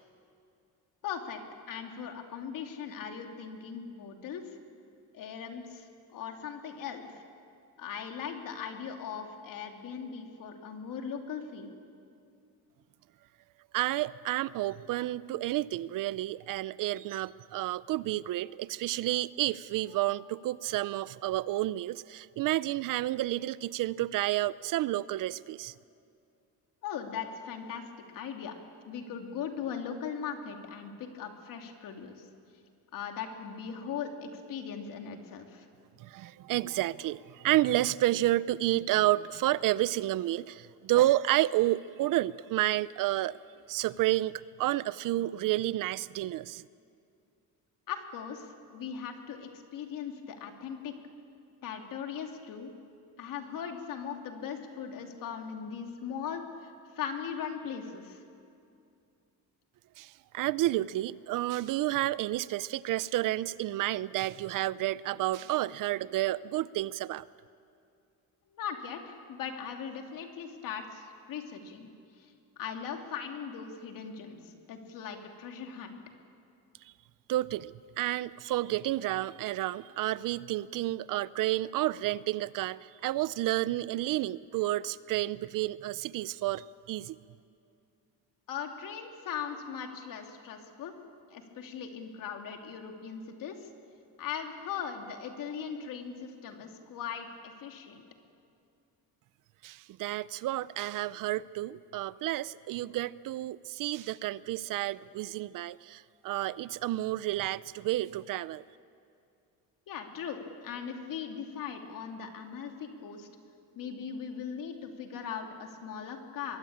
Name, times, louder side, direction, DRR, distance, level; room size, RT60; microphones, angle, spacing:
voice 1, 1.0-1.4 1.7-4.6 5.1-7.2 7.8-11.7 26.8-27.9 28.1-28.5 28.8-32.3 32.9-35.7 47.9-50.9 51.6-52.7 53.2-58.2 68.5-71.9 72.2-76.0 88.5-90.9 91.3-93.7 94.2-98.0 109.9-113.3 113.8-116.6, left 7 dB, 60° left, 4 dB, 2.8 m, -39 dB
voice 2, 13.7-25.7 36.0-43.4 43.7-46.6 60.0-67.2 77.3-87.2 99.6-108.6, right 15 dB, 60° right, 19 dB, 0.6 m, -30 dB
24.0 x 22.5 x 8.7 m, 2.5 s
cardioid pair, 170°, 36 cm